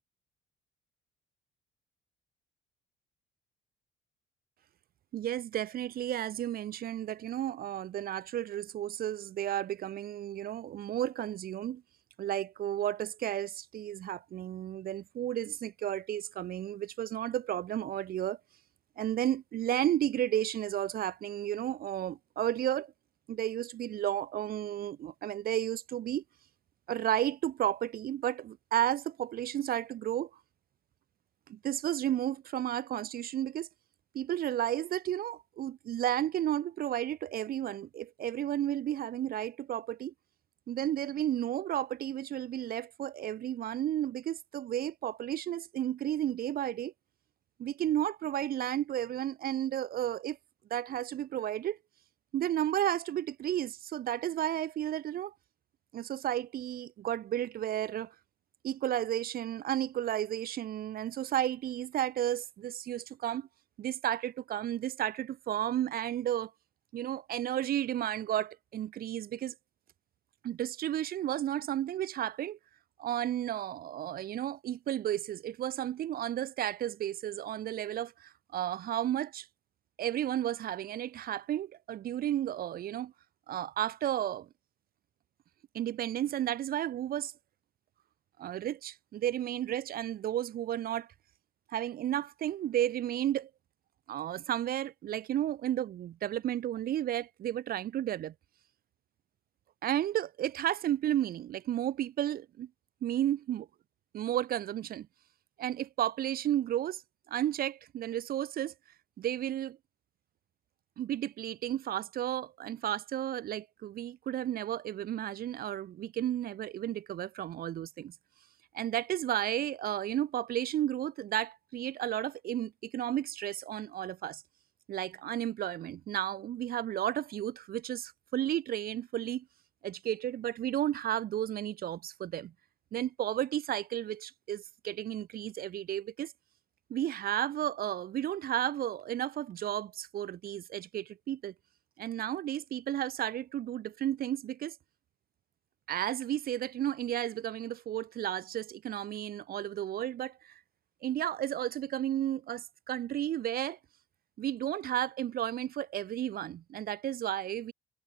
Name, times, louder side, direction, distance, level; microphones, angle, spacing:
voice 1, 5.1-11.8 12.2-18.4 19.0-22.9 23.3-26.2 26.9-30.3 31.5-33.7 34.1-40.1 40.7-46.9 47.6-50.4 50.7-51.8 52.3-55.3 55.9-58.1 58.6-63.5 63.8-66.5 66.9-69.5 70.4-72.6 73.0-79.5 80.0-83.1 83.5-84.5 85.7-87.3 88.4-91.1 91.7-93.5 94.1-98.3 99.8-102.7 103.0-103.7 104.1-105.1 105.6-107.0 107.3-108.7 109.2-109.8 111.0-118.1 118.7-124.4 124.9-129.5 129.8-132.5 132.9-136.3 136.9-141.5 142.0-144.8 145.9-150.5 151.0-153.8 154.4-157.7, right 11 dB, 60° right, 3.5 m, -33 dB
cardioid pair, 110°, 17 cm